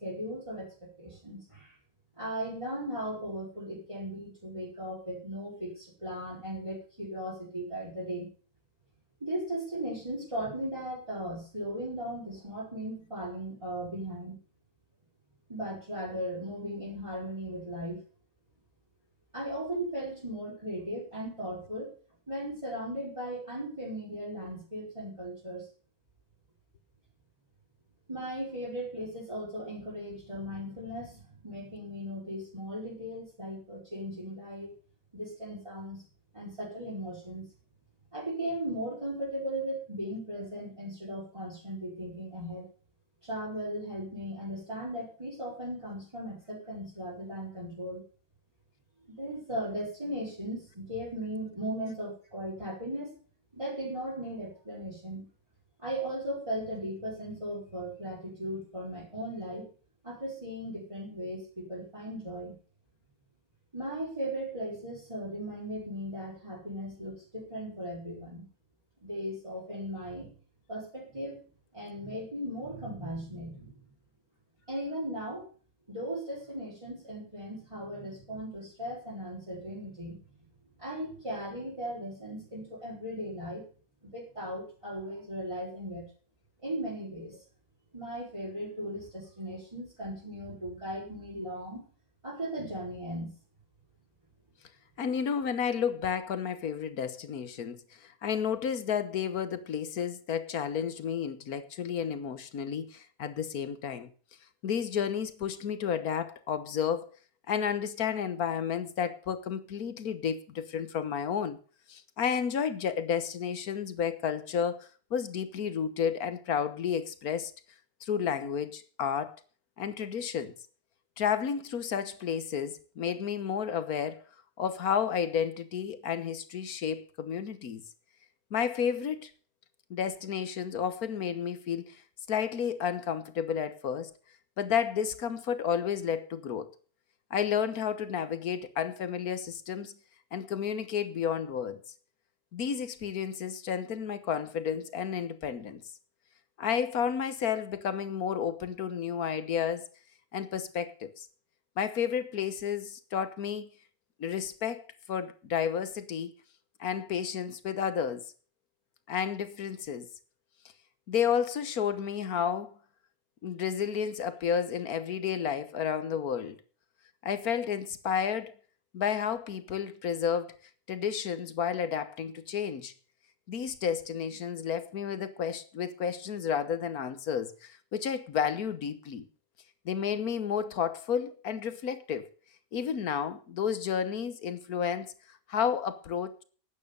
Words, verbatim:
schedules or expectations. I learned how powerful it can be to wake up with no fixed plan and let curiosity guide the day. These destinations taught me that uh, slowing down does not mean falling uh, behind, but rather moving in harmony with life. I often felt more creative and thoughtful when surrounded by unfamiliar landscapes and cultures. My favorite places also encouraged uh, mindfulness, making me notice small details like uh, changing light, distant sounds, and subtle emotions. I became more comfortable with being present instead of constantly thinking ahead. Travel helped me understand that peace often comes from acceptance rather than control. These uh, destinations gave me moments of quiet happiness that did not need explanation. I also felt a deeper sense of uh, gratitude for my own life after seeing different ways people find joy. My favorite places uh, reminded me that happiness looks different for everyone. They softened my perspective and made me more compassionate. And even now, those destinations influence how I respond to stress and uncertainty. I carry their lessons into everyday life without always realizing it. In many ways, my favorite tourist destinations continue to guide me long after the journey ends. And you know, when I look back on my favorite destinations, I noticed that they were the places that challenged me intellectually and emotionally at the same time. These journeys pushed me to adapt, observe, and understand environments that were completely dif- different from my own. I enjoyed je- destinations where culture was deeply rooted and proudly expressed through language, art, and traditions. Traveling through such places made me more aware of how identity and history shape communities. My favorite destinations often made me feel slightly uncomfortable at first, but that discomfort always led to growth. I learned how to navigate unfamiliar systems and communicate beyond words. These experiences strengthened my confidence and independence. I found myself becoming more open to new ideas and perspectives. My favorite places taught me respect for diversity and patience with others and differences. They also showed me how resilience appears in everyday life around the world. I felt inspired by how people preserved traditions while adapting to change. These destinations left me with, a quest- with questions rather than answers, which I value deeply. They made me more thoughtful and reflective. Even now, those journeys influence how approach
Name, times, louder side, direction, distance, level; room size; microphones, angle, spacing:
voice 1, 0.0-1.8 2.2-8.3 9.2-14.3 15.5-18.0 19.3-21.9 22.3-25.7 28.1-34.7 35.1-36.0 36.3-37.4 38.1-42.6 43.2-48.0 49.1-53.1 53.5-55.3 55.8-59.7 60.0-62.5 63.7-68.5 69.0-70.3 70.7-71.4 71.7-73.8 74.7-75.5 75.9-80.2 80.8-83.6 84.0-86.1 86.6-87.4 87.9-91.8 92.2-93.3, equal, 20° right, 5.1 m, -37 dB
voice 2, 95.0-104.1 104.6-107.1 107.5-111.6 111.9-117.5 118.0-119.4 119.8-120.5 121.2-124.2 124.6-127.8 128.5-129.3 129.9-132.0 132.3-134.1 134.6-136.7 137.3-139.9 140.3-141.8 142.5-145.8 146.6-149.9 150.3-151.3 151.8-153.7 154.2-154.8 155.1-156.3 156.8-158.3 159.1-160.1 161.1-162.7 163.4-166.6 167.2-168.5 168.9-170.6 170.9-172.9 173.5-179.3 179.9-182.3 182.7-186.4, left 7 dB, 85° left, 1.6 m, -31 dB
12.0 x 9.3 x 6.8 m
omnidirectional pair, 1.5 m